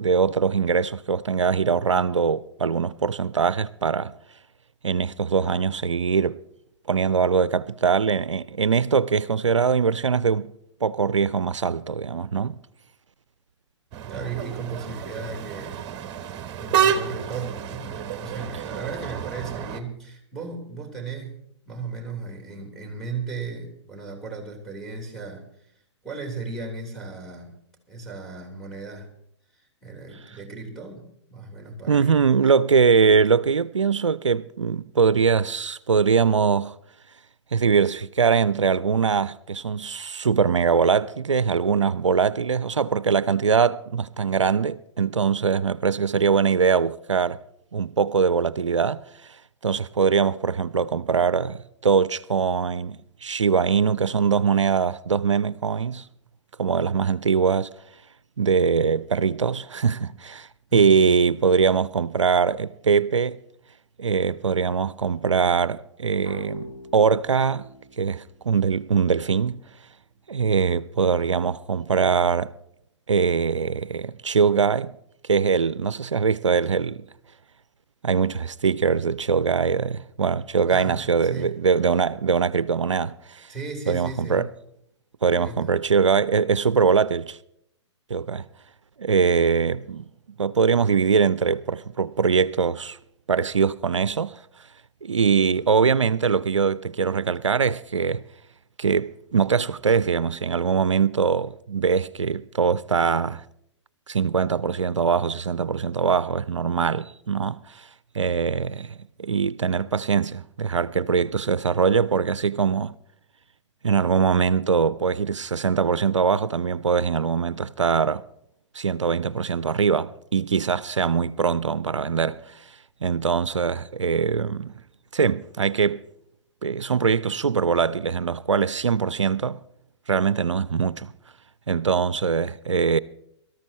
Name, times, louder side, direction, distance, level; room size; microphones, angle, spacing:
voice 1, 0.0-4.1 4.8-6.4 6.9-10.5 10.8-12.6 31.9-36.8 37.5-47.4 47.7-49.4 49.6-56.1 56.6-57.7 58.4-63.4 64.0-67.7 68.0-69.6 70.3-72.5 73.1-74.9 75.3-77.1 78.0-83.5 83.9-84.5 85.2-87.4 88.1-88.4 89.0-90.1 90.4-93.0 93.3-94.4 95.0-98.2 98.8-103.4 104.1-107.9 108.1-113.0 113.8-118.3 118.7-124.7 125.1-126.0 126.6-129.6 130.1-131.1 131.7-133.0, right 6 dB, 85° right, 0.4 m, -22 dB
sound 1, 13.9-19.8, right 9 dB, 30° right, 1.0 m, -29 dB
voice 2, 14.1-15.8 16.6-21.4 21.7-25.4 26.0-27.6 27.9-29.1 29.5-32.2 59.8-60.2 60.7-61.0 80.7-81.0 81.3-81.7 83.5-84.5 85.3-85.8, right 4 dB, ahead, 3.7 m, -36 dB
sound 2, 66.2-69.7, equal, 45° left, 5.8 m, -43 dB
23.0 x 13.5 x 3.0 m
figure-of-eight pair, 115°, 15 cm